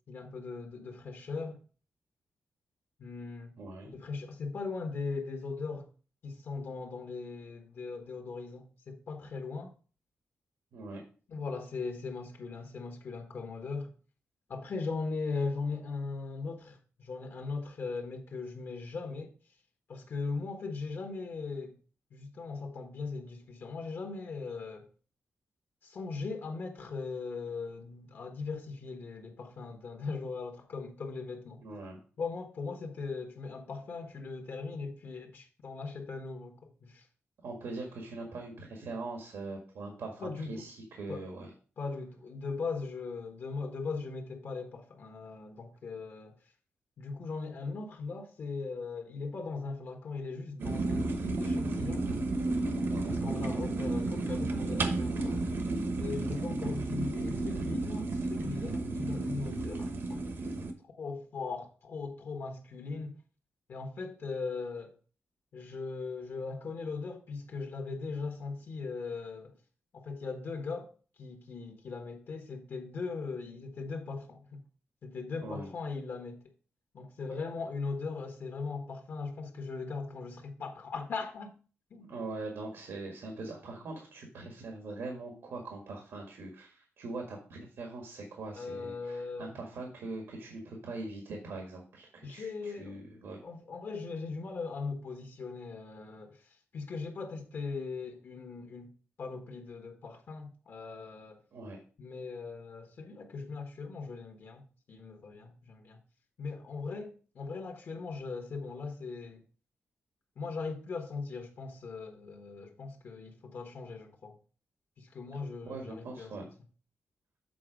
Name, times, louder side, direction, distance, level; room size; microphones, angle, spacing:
voice 1, 0.1-1.6 3.0-3.5 3.8-5.9 6.2-9.7 11.3-13.9 14.5-19.3 19.9-21.8 22.1-24.9 25.8-31.6 32.2-37.0 40.2-40.6 41.1-41.2 41.8-46.4 47.0-52.0 53.1-55.6 56.0-60.3 60.9-63.1 63.7-64.9 65.5-69.6 69.9-74.6 75.0-76.4 76.9-81.5 81.9-82.1 88.5-89.6 92.2-92.9 93.4-98.9 99.2-101.4 102.0-104.6 104.9-106.0 106.4-109.4 110.4-114.4 115.0-116.3, left 4 dB, 60° left, 1.3 m, -39 dB
voice 2, 3.6-3.9 10.7-11.0 31.6-32.0 37.4-41.5 52.9-53.2 75.4-75.7 82.1-93.4 101.5-101.8 115.6-116.5, right 3 dB, 85° right, 1.7 m, -42 dB
sound 1, 50.6-60.7, right 2 dB, 60° right, 1.1 m, -32 dB
7.6 x 4.3 x 5.0 m
wide cardioid pair, 140°, 4 cm